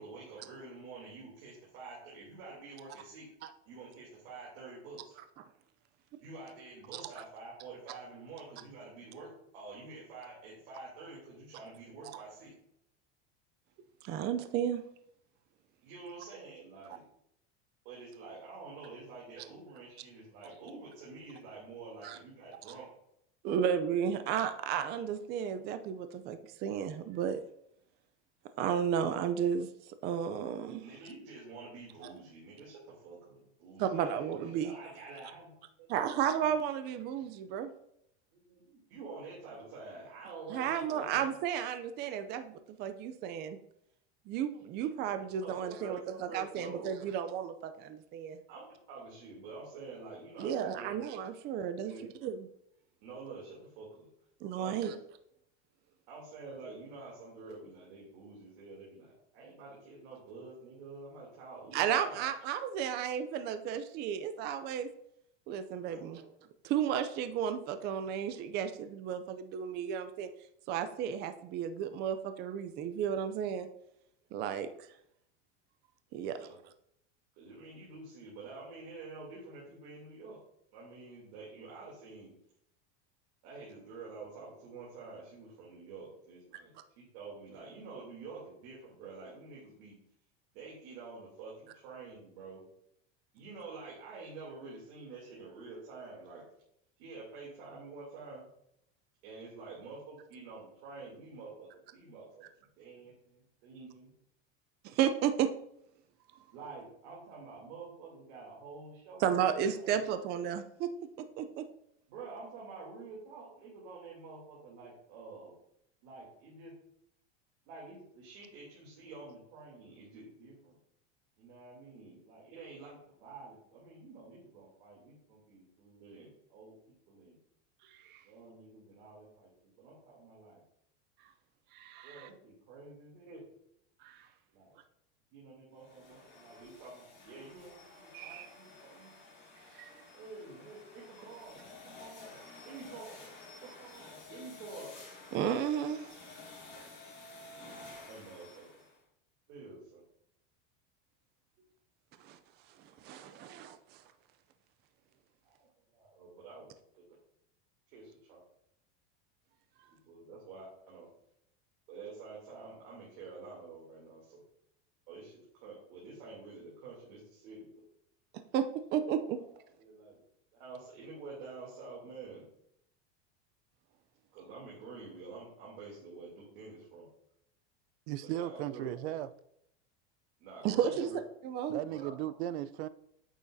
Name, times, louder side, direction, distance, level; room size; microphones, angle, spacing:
voice 1, 0.0-3.3 3.7-5.1 6.2-12.5 15.8-17.0 17.8-22.9 24.1-24.2 30.8-36.6 38.3-41.3 45.4-46.9 48.5-51.0 51.6-52.0 53.0-54.1 54.6-54.9 56.1-62.3 65.9-66.0 76.2-76.5 77.4-80.4 80.7-82.3 83.4-90.0 90.5-92.6 93.3-96.4 97.0-98.4 99.2-104.1 106.5-110.0 112.1-115.5 116.0-116.7 117.7-120.8 121.4-126.7 127.1-127.4 128.2-130.6 132.0-133.5 134.5-134.8 135.3-139.2 140.1-145.0 147.5-148.7 149.5-150.0 155.4-156.7 157.0-157.1 157.9-158.4 160.0-161.1 161.9-164.4 165.1-167.7 169.3-169.4 169.8-170.2 170.6-172.4 174.3-177.1 178.2-179.1 180.4-181.2 181.8-182.1, right 3 dB, 65° right, 3.0 m, -48 dB
voice 2, 14.0-14.8 22.0-22.2 23.4-27.4 28.6-30.8 32.0-32.1 33.8-34.7 35.9-37.7 40.5-43.6 44.3-48.4 50.4-52.5 54.4-54.9 61.7-64.9 65.5-66.2 66.6-70.3 70.7-73.7 74.3-74.7 76.1-76.5 104.8-105.5 109.2-110.9 111.2-111.7 127.9-128.2 131.7-132.3 134.0-134.3 138.1-138.5 139.7-139.9 145.3-146.1 152.2-152.4 153.0-154.0 168.3-169.4 180.6-181.1 181.4-181.8, right 8 dB, 30° right, 0.5 m, -33 dB
sound 1, 135.8-149.0, left 3 dB, 35° left, 3.1 m, -52 dB
voice 3, 178.1-179.3 181.7-182.9, right 13 dB, 80° right, 0.5 m, -36 dB
8.8 x 7.4 x 2.7 m
supercardioid pair, 150°, 32 cm